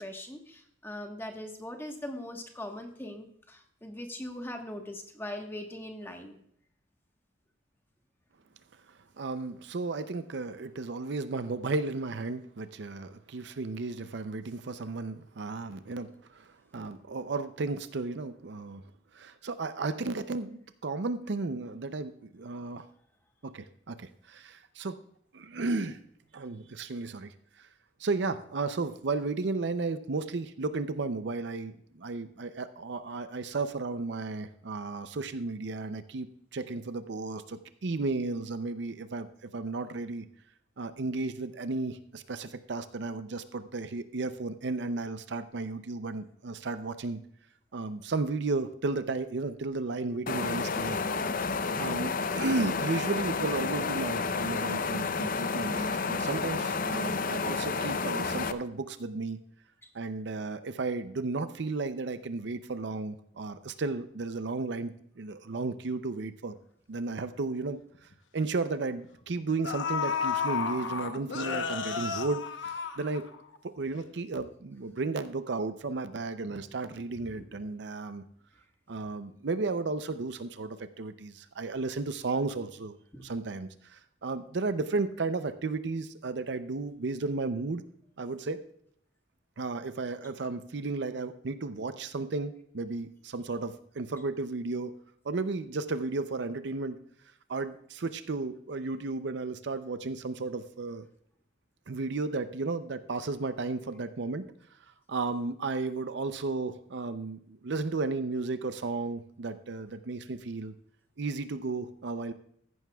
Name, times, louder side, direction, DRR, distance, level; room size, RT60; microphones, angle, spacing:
voice 1, 0.0-6.4 67.1-67.2 77.1-77.6 83.1-83.3, left 1 dB, 10° left, 3 dB, 1.2 m, -41 dB
voice 2, 9.2-18.8 19.1-22.9 23.4-24.9 25.3-26.0 26.3-27.7 28.0-40.3 40.8-47.2 47.7-51.0 51.8-59.4 59.9-66.6 66.9-67.8 68.3-73.2 73.6-78.2 78.9-87.8 88.2-88.6 89.6-94.9 95.2-97.0 97.5-101.0 101.9-104.4 105.1-110.7 111.2-112.3, right 3 dB, 60° right, 11 dB, 0.5 m, -34 dB
sound 1, 50.3-58.5, left 4 dB, 45° left, 0.6 m, -30 dB
sound 2, 67.5-67.6 67.9-68.1 69.1-69.2 69.6-73.6 73.9-74.0, left 6 dB, 70° left, 0.9 m, -32 dB
14.5 x 11.0 x 2.3 m, 0.68 s
head